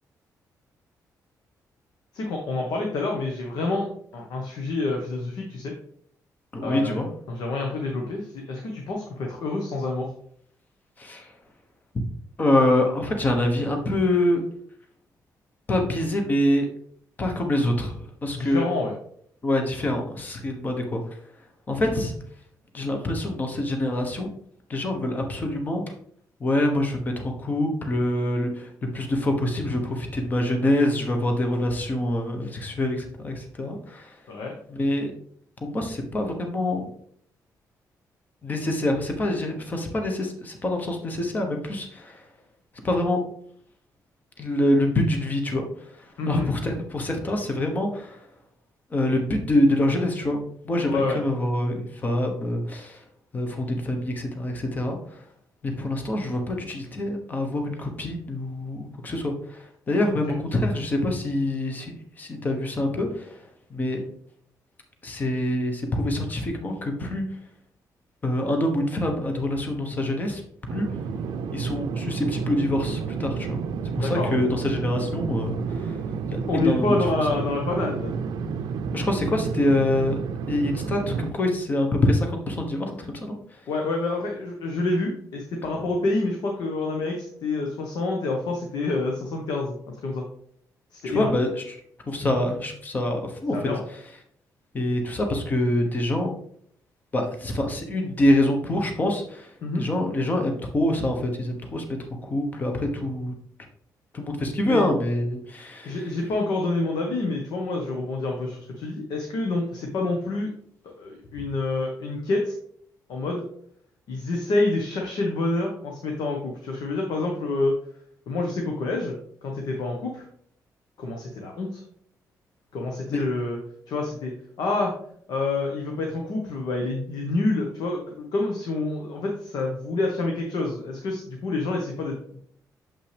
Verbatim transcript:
Tu sais qu'on on en parlait tout à l'heure, mais j'ai vraiment un, un sujet euh, philosophique, tu sais. Oui, du Euh, moins. donc J'aimerais un peu développer. C'est, est-ce que tu penses qu'on peut être heureux sans amour? Euh, en fait, j'ai un avis un peu, pas biaisé, mais pas comme les autres. Parce que, Différent, ouais. ouais, différent, ce serait le mot adéquat. En fait, j'ai l'impression que dans cette génération, les gens veulent absolument, ouais, moi je veux me mettre en couple, euh, le plus de fois possible, je veux profiter de ma jeunesse, je veux avoir des relations euh, sexuelles, et cetera, et cetera. Ouais. Mais pour moi, c'est pas vraiment nécessaire. C'est pas, enfin, c'est pas nécessaire, c'est pas dans le sens nécessaire, mais plus, c'est pas vraiment le, le but d'une vie, tu vois. Alors pour, Mhm. cer- pour certains, c'est vraiment euh, le but de, de leur jeunesse, tu vois. Moi, Ouais, j'aimerais quand même ouais. avoir euh, une femme, euh, euh, fonder une famille, et cetera, et cetera. Mais pour l'instant, je vois pas d'utilité à avoir une copine ou quoi que ce soit. D'ailleurs, même au Ok. contraire, je sais pas si, si, si tu as vu ça un peu, mais c'est c'est prouvé scientifiquement que plus euh, un homme ou une femme a de relations dans sa jeunesse, plus ils sont susceptibles au divorce plus tard, tu vois. C'est pour ça que D'accord. dans cette génération, euh, il y a On n'est énormément pas de dans divorces. la, dans la panade. Je crois que c'est quoi? C'était euh, il y a une stat comme quoi c'est à peu près cinquante pour cent de divorce, un truc comme ça, non? Ouais, ouais, mais après, je, je l'ai vu, et c'était par rapport au pays, mais je crois qu'en Amérique, c'était euh, soixante, et en France, c'était euh, soixante-quinze, un truc comme ça. Tu C'était vois, énorme. bah, je trouve ça, je trouve ça fou C'est en fait. aberrant. Et tout ça parce que des gens, bah, c'est enfin, c'est une des raisons pour, je pense, les Mhm. gens, les gens aiment trop ça en fait. Ils aiment trop se mettre en couple. Après, tout, tout, tout le monde fait ce qu'il veut, hein, Mais mais j'ai j'ai pas encore donné mon avis, mais tu vois, moi, je rebondis un peu sur ce que tu dis. Est-ce que non, c'est pas non plus euh, une, euh, une quête en mode, ils essayent de chercher le bonheur en se mettant en couple. Tu vois ce que je veux dire? Par exemple, euh, moi, je sais qu'au collège, quand t'étais pas en couple, comment c'était la honte? Comment c'était mais le... Tu vois, c'était... Ah, euh, il veut pas être en couple, bah, il est, il est nul. Tu vois, comme si on... En fait, ça voulait affirmer quelque chose. Est-ce que, c'est- du coup, les gens essaient pas d'être...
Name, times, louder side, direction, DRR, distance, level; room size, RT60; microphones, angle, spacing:
voice 1, 2.1-3.9 4.1-5.7 6.6-7.0 7.3-10.1 18.3-18.9 34.3-34.6 46.2-46.5 50.8-51.2 74.0-74.4 76.5-78.1 83.7-90.2 90.9-91.4 93.5-93.8 99.6-99.9 104.6-104.8 105.8-110.5 110.8-112.5 113.1-113.5 114.1-117.8 118.3-119.1 119.4-120.2 121.0-121.8 122.7-123.6 123.9-124.9 125.3-132.4, left 2 dB, 70° left, 1 dB, 1.2 m, -27 dB
voice 2, 6.5-7.1 11.0-11.3 11.9-12.0 12.4-14.4 15.7-16.7 17.2-17.9 18.2-18.6 19.4-21.2 21.7-22.1 22.7-24.3 24.7-25.8 26.4-34.2 34.7-35.1 35.6-36.9 38.4-42.3 42.8-43.2 44.4-48.3 48.9-50.4 50.6-53.0 53.3-55.3 55.6-64.0 65.0-67.4 68.2-70.4 70.7-70.9 71.5-73.6 73.9-76.0 76.3-77.4 78.9-80.2 80.5-83.7 91.0-91.8 92.1-93.7 94.7-96.3 97.1-101.8 102.2-103.3 104.1-106.0 123.1-123.2, left 1 dB, 25° left, 4 dB, 1.1 m, -25 dB
sound 1, 70.7-81.3, right 5 dB, 85° right, 0.5 m, -30 dB
7.4 x 5.5 x 3.4 m, 0.64 s
cardioid pair, 160°, 7 cm